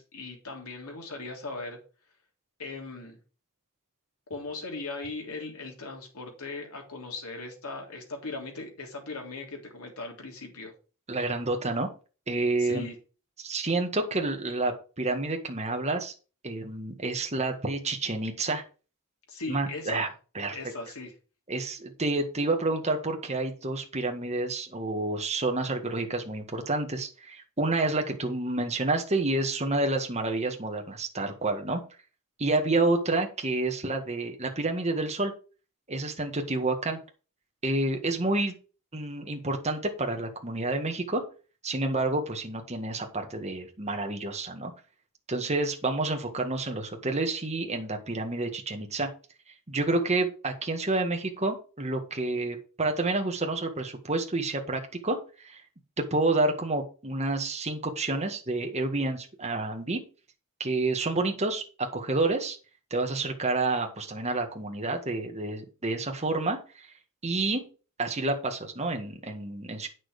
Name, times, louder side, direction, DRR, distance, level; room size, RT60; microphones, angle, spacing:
voice 1, 0.0-1.8 2.6-3.2 4.3-10.7 12.6-12.9 19.3-20.1 20.5-21.1, left 3 dB, 80° left, 2 dB, 3.2 m, -38 dB
voice 2, 11.1-11.9 12.3-12.9 13.4-16.1 16.4-18.6 19.5-20.1 20.4-20.6 21.5-31.8 32.4-35.3 35.9-37.0 37.6-38.6 38.9-41.2 41.6-44.7 45.3-49.1 49.7-55.6 56.0-60.0 60.6-62.6 62.9-66.9 67.2-67.6 68.0-69.9, right 2 dB, 30° right, 4 dB, 1.8 m, -29 dB
8.9 x 6.3 x 5.0 m, 0.34 s
head